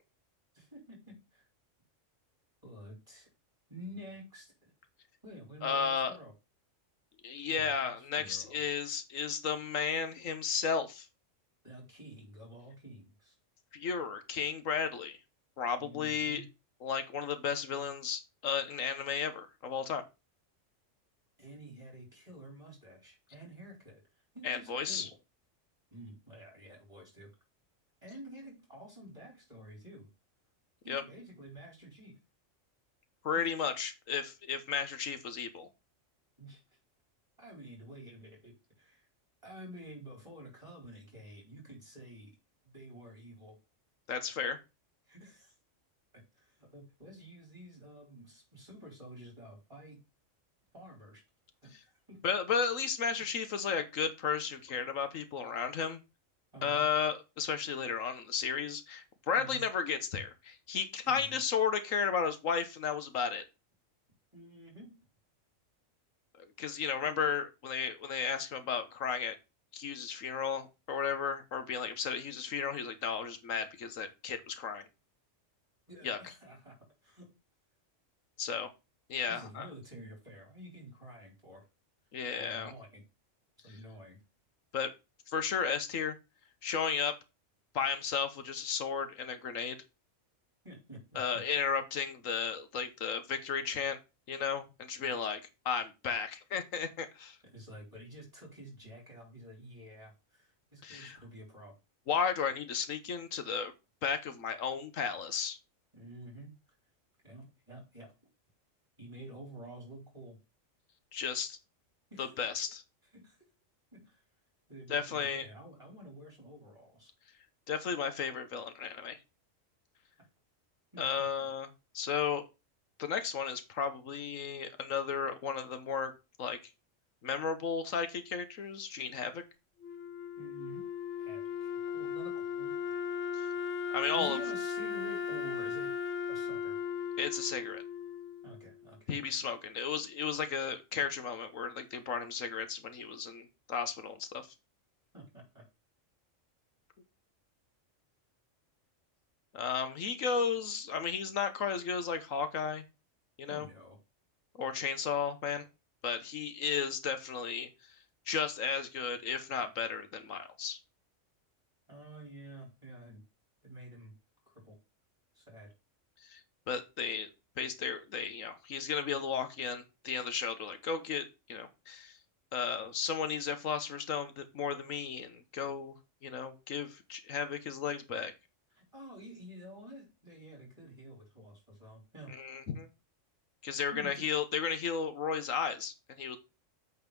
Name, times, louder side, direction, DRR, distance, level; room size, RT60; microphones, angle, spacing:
voice 1, 0.5-1.5 2.6-3.3 3.7-4.7 5.2-6.3 7.5-8.6 11.6-13.4 15.8-16.5 21.4-25.2 25.9-27.3 28.0-30.1 30.8-32.2 33.3-33.5 36.4-36.6 37.4-39.1 39.4-42.3 42.6-43.6 45.1-45.5 46.1-50.0 50.7-51.2 51.6-52.3 56.5-56.9 59.3-59.6 61.0-61.4 64.3-65.0 75.9-76.8 77.0-77.3 79.3-81.7 82.4-83.0 83.6-84.2 90.6-91.4 97.5-101.7 105.9-106.5 107.2-108.1 109.0-110.4 112.1-112.3 113.1-113.5 113.9-114.2 114.7-117.1 120.9-121.5 130.4-130.8 131.2-133.3 134.1-136.0 136.3-136.8 138.4-139.1 145.1-145.6 153.5-154.0 161.9-163.2 163.6-164.1 164.5-164.7 165.3-165.7 178.7-182.4 183.9-184.2, right 1 dB, 25° right, -3 dB, 4.7 m, -50 dB
voice 2, 5.6-6.1 7.2-11.1 13.7-15.2 15.6-16.4 16.8-20.0 24.4-25.1 30.9-31.0 33.2-35.7 44.1-44.6 52.2-56.0 56.6-63.4 66.6-69.4 69.7-74.8 76.0-76.2 78.4-78.7 79.1-79.7 82.1-82.7 84.7-84.9 85.3-86.2 86.6-87.1 87.7-89.8 91.1-94.0 94.3-97.4 100.8-101.2 102.1-103.7 104.0-105.6 111.1-111.6 112.2-112.8 114.9-115.5 117.7-119.2 121.0-121.7 121.9-122.4 123.0-126.1 126.4-126.6 127.2-129.4 133.4-133.5 133.9-134.4 137.2-137.8 139.1-144.4 149.5-152.8 153.4-153.7 154.6-155.6 156.0-157.7 158.3-160.8 166.2-166.4 166.7-167.3 167.6-172.1 172.5-175.9 176.2-178.3 182.3-182.9 183.6-186.4, left 6 dB, 85° left, 10 dB, 1.5 m, -34 dB
Wind instrument woodwind instrument, 129.8-138.9, left 7 dB, 65° left, 1.1 m, -37 dB
8.3 x 4.2 x 5.3 m, 0.27 s
omnidirectional pair, 1.3 m